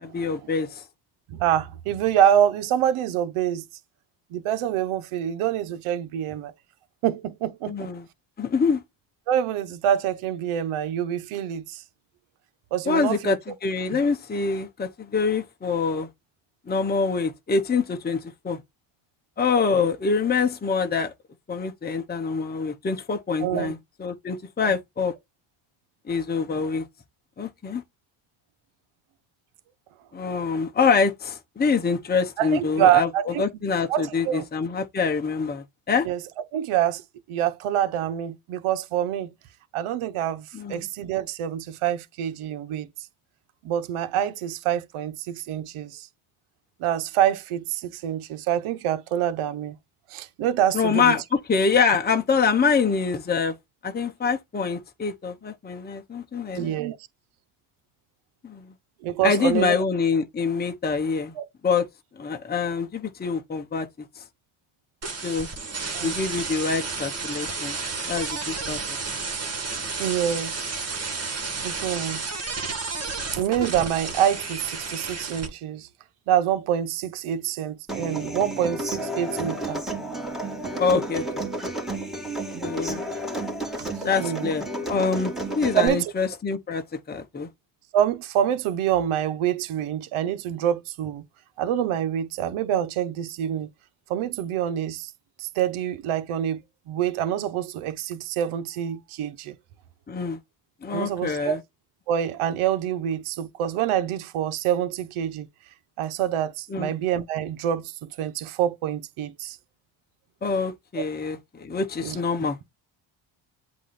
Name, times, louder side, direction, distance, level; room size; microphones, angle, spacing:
voice 1, 0.0-0.8 7.7-8.0 8.4-8.8 12.9-16.1 16.7-18.6 19.4-21.1 21.5-25.1 26.1-26.9 27.4-27.8 30.1-33.1 33.4-36.1 40.5-40.8 50.7-53.5 53.8-56.8 58.4-58.7 59.2-61.3 61.6-61.9 62.2-64.2 65.2-65.5 66.0-67.8 68.1-69.0 80.8-81.4 82.6-83.0 84.0-87.5 100.1-100.4 100.8-101.6 106.7-106.9 110.4-112.6, left 5 dB, 20° left, 1.0 m, -25 dB
voice 2, 1.3-3.6 4.3-6.5 7.0-7.9 9.3-11.8 12.7-13.3 13.9-14.0 23.4-23.7 24.6-24.7 32.4-33.4 33.9-34.4 36.0-36.2 36.5-37.0 37.3-39.3 39.7-42.9 43.6-46.1 46.8-49.8 50.1-51.2 56.5-57.0 59.0-59.8 61.4-61.5 65.9-66.2 70.0-70.7 71.6-72.2 73.3-75.9 76.3-79.8 82.5-82.7 84.2-84.5 85.7-86.1 87.9-91.2 91.6-93.7 94.1-95.1 95.4-96.6 96.9-99.5 100.9-101.6 102.1-105.5 106.0-109.6 112.0-112.2, right 10 dB, 75° right, 1.2 m, -26 dB
sound 1, 65.0-75.5, right 4 dB, 30° right, 2.2 m, -32 dB
Human voice / Acoustic guitar, 77.9-85.9, right 1 dB, ahead, 3.1 m, -31 dB
8.2 x 3.0 x 4.3 m
cardioid pair, 105°, 50 cm